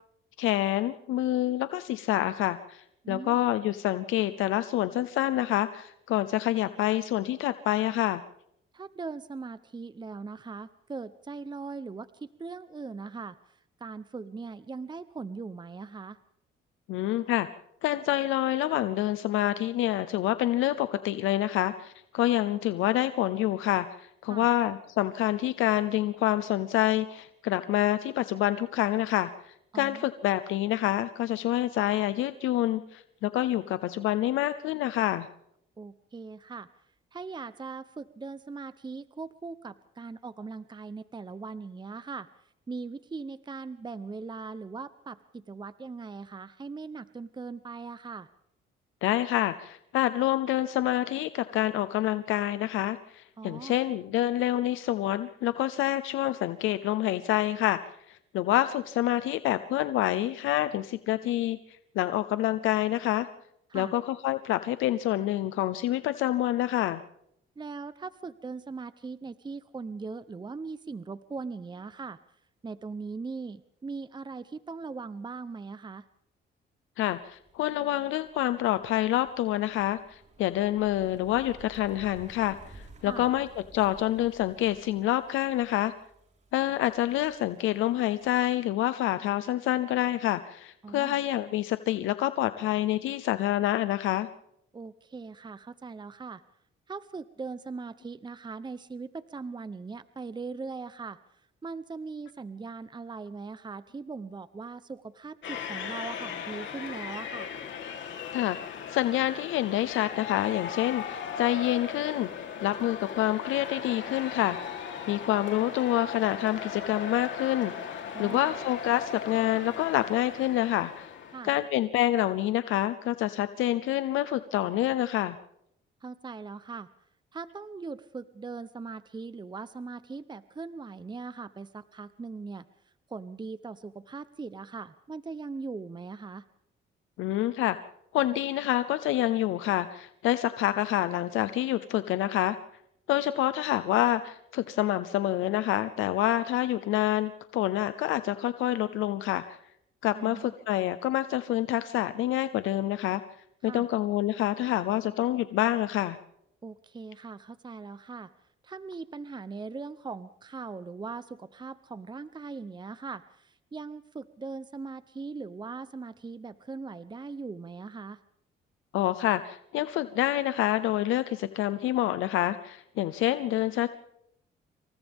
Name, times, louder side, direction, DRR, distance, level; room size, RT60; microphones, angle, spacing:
voice 1, 0.4-8.2 16.9-17.5 17.8-35.3 49.0-57.8 58.1-61.6 61.9-63.3 63.7-67.0 77.0-85.9 86.5-94.3 108.3-108.6 108.9-112.3 112.6-114.6 115.1-121.1 121.4-125.4 137.2-137.8 138.1-142.6 143.1-149.6 150.0-153.2 153.6-156.2 168.9-173.9, left 14 dB, 90° left, 13 dB, 0.7 m, -27 dB
voice 2, 3.0-3.4 8.7-16.2 24.3-24.5 29.7-30.1 35.8-36.7 37.1-48.3 53.4-53.8 63.7-63.9 67.6-72.2 72.6-76.1 83.1-83.3 90.8-91.2 94.7-96.4 96.9-107.5 118.1-118.5 121.3-121.5 126.0-126.9 127.3-136.4 150.1-150.5 153.6-153.9 156.6-158.3 158.6-168.2, right 4 dB, 20° right, 14 dB, 0.8 m, -40 dB
sound 1, 77.1-88.3, right 3 dB, 40° right, 4.3 m, -55 dB
sound 2, 105.4-121.7, left 7 dB, 70° left, 3.5 m, -38 dB
27.5 x 27.5 x 3.6 m, 0.77 s
cardioid pair, 90°, 20 cm